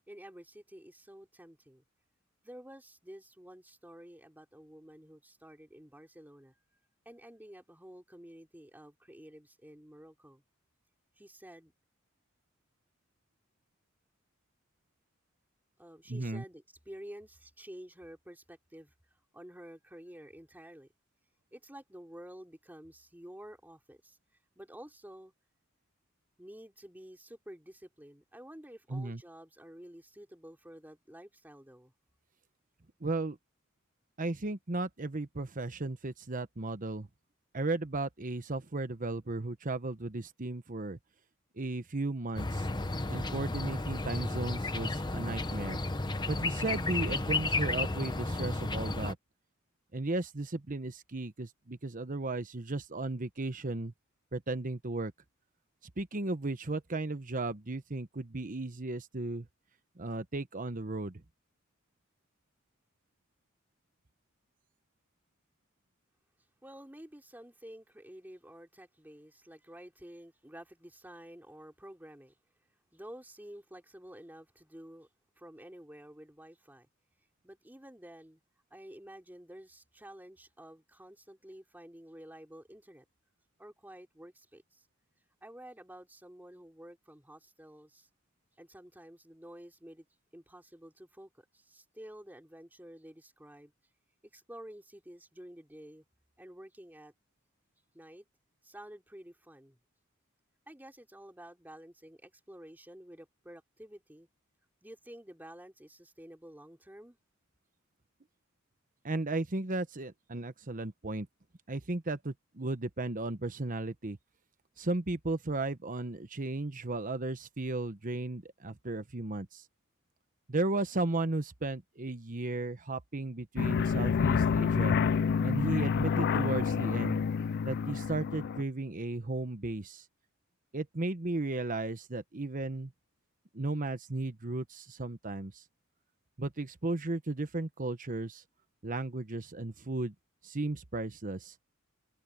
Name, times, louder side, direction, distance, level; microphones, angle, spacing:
voice 1, 0.1-1.8 2.4-6.5 7.0-10.4 11.2-11.7 15.8-18.9 19.3-20.9 21.5-24.2 24.6-25.3 26.4-31.9 66.6-72.3 72.9-75.1 75.4-76.9 77.4-78.4 78.7-83.0 83.6-84.8 85.4-88.1 88.6-90.0 90.3-93.7 94.3-96.0 96.4-97.1 97.9-98.2 98.6-99.8 100.7-104.3 104.8-107.2, right 1 dB, 10° right, 3.3 m, -51 dB
voice 2, 16.1-16.4 28.9-29.2 33.0-33.4 34.2-37.1 37.5-41.0 41.6-42.7 43.1-45.8 46.3-49.2 49.9-53.9 54.3-55.1 56.0-59.5 60.0-61.2 109.0-111.3 111.7-114.2 114.8-119.6 120.5-125.0 125.4-127.2 127.7-130.0 130.7-132.9 133.5-135.6 136.4-138.4 138.8-140.1 140.4-141.5, right 2 dB, 40° right, 1.1 m, -35 dB
sound 1, 42.4-49.1, left 2 dB, 20° left, 1.1 m, -33 dB
sound 2, 123.6-128.6, left 6 dB, 50° left, 0.4 m, -28 dB
head